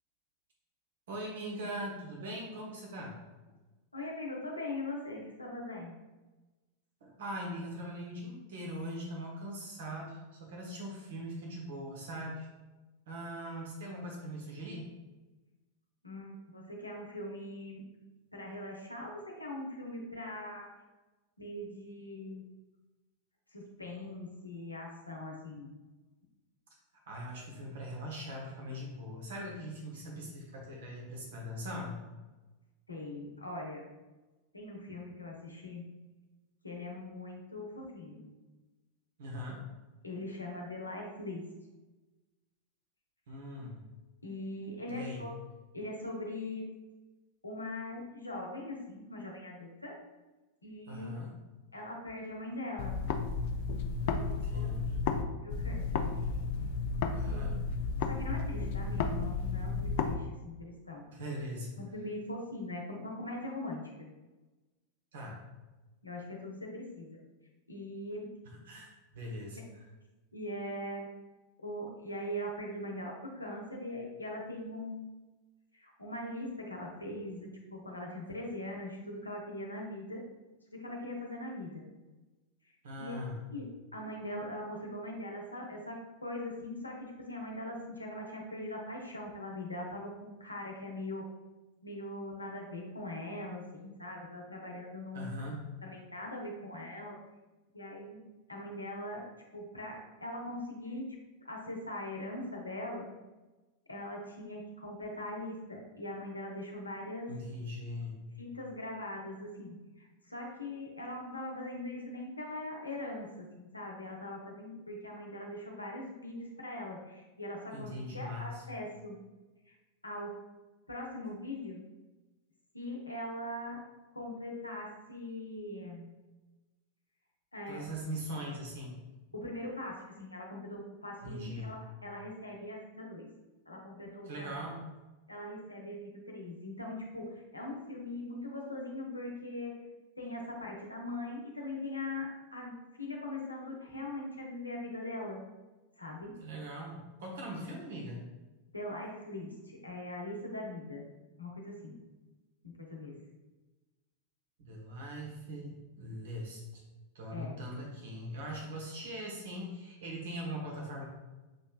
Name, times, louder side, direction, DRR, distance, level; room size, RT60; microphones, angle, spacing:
voice 1, 1.1-3.1 7.0-12.5 13.1-14.9 27.1-32.0 39.2-39.6 43.3-43.8 44.9-45.3 50.9-51.3 54.3-54.9 57.1-57.5 61.1-61.8 65.1-65.4 68.4-68.9 69.1-69.8 82.8-83.4 95.1-95.6 107.3-108.2 117.7-118.6 127.7-129.0 131.2-131.7 134.3-134.8 146.4-148.3 154.6-156.8 157.1-161.0, equal, 60° right, -1 dB, 1.0 m, -41 dB
voice 2, 3.9-6.0 16.0-17.9 18.3-20.7 21.4-22.4 23.5-25.7 32.9-33.8 34.5-35.8 36.6-38.3 40.0-41.4 44.2-45.3 45.7-46.7 47.4-50.0 50.6-51.1 51.7-53.0 54.0-54.6 55.4-56.1 57.2-57.5 57.8-61.1 61.8-64.1 66.0-67.2 67.7-68.3 69.6-69.7 70.3-71.1 71.6-75.1 75.7-80.3 80.7-81.8 83.0-83.1 83.5-91.3 91.8-95.3 95.8-97.2 97.7-98.2 98.5-99.3 99.5-101.2 101.4-103.0 103.9-107.3 108.4-119.2 119.7-119.8 120.0-120.4 120.9-121.8 122.7-123.8 124.1-126.2 127.5-127.9 129.3-133.3 133.7-134.5 135.3-139.8 140.2-145.4 146.0-146.3 148.7-151.0 151.4-152.0 152.6-153.2 157.3-157.6, left 1 dB, 80° left, 0 dB, 0.9 m, -41 dB
sound 1, 52.8-55.2 55.5-60.2, left 4 dB, 50° left, 0.4 m, -33 dB
6.6 x 3.1 x 2.3 m, 1.1 s
figure-of-eight pair, 90°, 0 cm